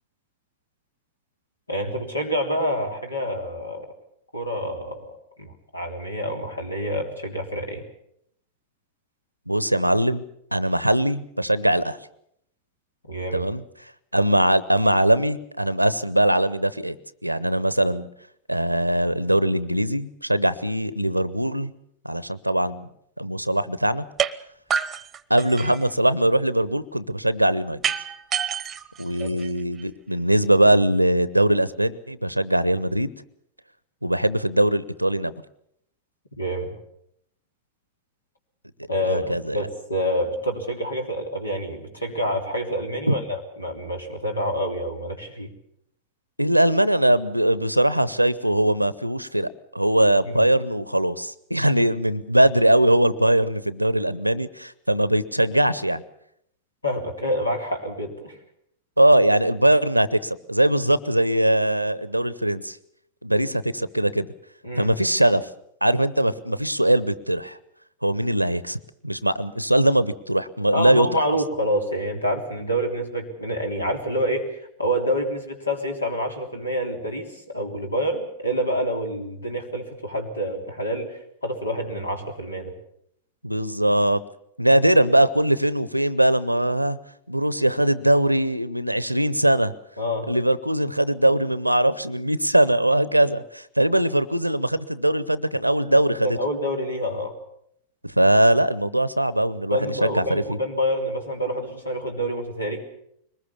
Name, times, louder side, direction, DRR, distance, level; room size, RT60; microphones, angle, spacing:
voice 1, 1.7-3.9 4.3-5.1 5.4-7.8 13.1-13.5 29.2-29.3 36.4-36.8 38.9-45.5 50.3-50.4 56.8-58.3 64.6-64.9 70.7-82.7 90.0-90.3 96.2-97.3 99.7-102.8, equal, 80° left, 4 dB, 3.2 m, -27 dB
voice 2, 9.5-10.2 10.5-12.0 13.3-13.6 14.1-17.0 17.2-18.1 18.5-21.7 22.0-22.9 23.2-24.0 25.3-27.8 29.0-33.1 34.0-35.3 39.0-39.6 43.1-43.2 46.4-56.0 59.0-62.8 63.2-64.3 64.8-65.5 65.8-67.6 68.0-68.8 69.0-71.2 83.4-84.2 84.6-87.0 87.3-89.7 90.3-96.4 98.0-100.6, right 1 dB, 90° right, 19 dB, 0.8 m, -21 dB
Bouncing bulb crash, 24.2-24.3 24.7-25.9 27.8-29.8, right 8 dB, 20° right, 0.9 m, -27 dB
22.5 x 20.0 x 7.0 m, 0.72 s
figure-of-eight pair, 90°, 0 cm